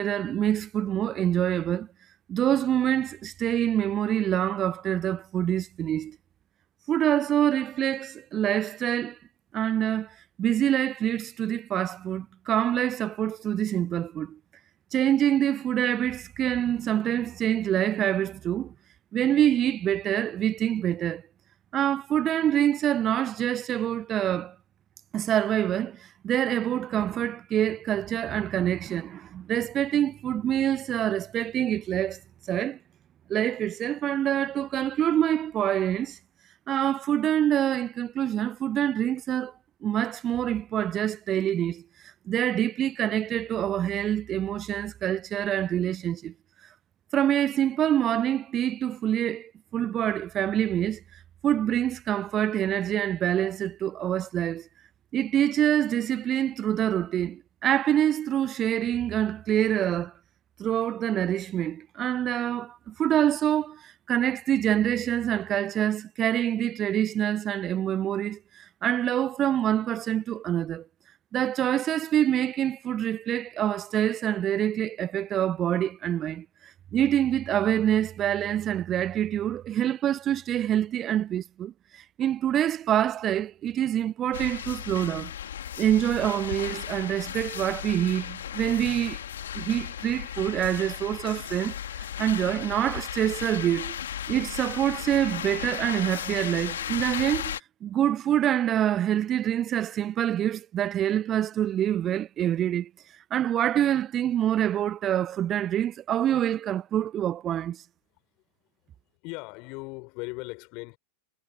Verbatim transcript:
together makes food more enjoyable. Those moments stay in memory long after the food is finished. Food also reflects lifestyle, and uh, busy life leads to the fast food. Calm life supports to the simple food. Changing the food habits can sometimes change life habits too. When we eat better, we think better. Uh, food and drinks are not just about uh, survival, they're about comfort, care, culture, and connection. Respecting food meals, uh, respecting its lifestyle, life itself. And uh, to conclude my points, uh, food and uh, in conclusion, food and drinks are much more important just daily needs. They are deeply connected to our health, emotions, culture, and relationships. From a simple morning tea to fully full body family meals, food brings comfort, energy, and balance to our lives. It teaches discipline through the routine, happiness through sharing, and clear uh, throughout the nourishment. And uh, food also connects the generations and cultures, carrying the traditionals and memories and love from one person to another. The choices we make in food reflect our styles and directly affect our body and mind. Eating with awareness, balance, and gratitude help us to stay healthy and peaceful. In today's fast life, it is important to slow down, enjoy our meals, and respect what we eat. When we eat, treat food as a source of strength and joy, not stress or guilt, it supports a better and happier life. In the end, good food and uh, healthy drinks are simple gifts that help us to live well every day. And what you will think more about uh, food and drinks? How you will conclude your points? Yeah, you very well explained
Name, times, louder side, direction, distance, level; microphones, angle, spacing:
voice 1, 0.0-1.9 2.3-6.2 6.9-9.2 9.5-14.4 14.9-18.7 19.1-21.2 21.7-24.5 25.1-32.2 32.5-32.8 33.3-36.2 36.7-39.5 39.8-46.3 47.1-54.7 55.1-60.1 60.6-70.9 71.3-85.3 85.8-89.2 89.5-94.0 94.3-102.9 103.3-107.8, right 11 dB, 30° right, 0.5 m, -26 dB
Giant Covered Scaffold Devon UK Interior sel, 84.3-97.6, left 10 dB, 65° left, 2.6 m, -35 dB
voice 2, 109.2-111.0, left 29 dB, 45° left, 5.2 m, -38 dB
figure-of-eight pair, 90°, 0 cm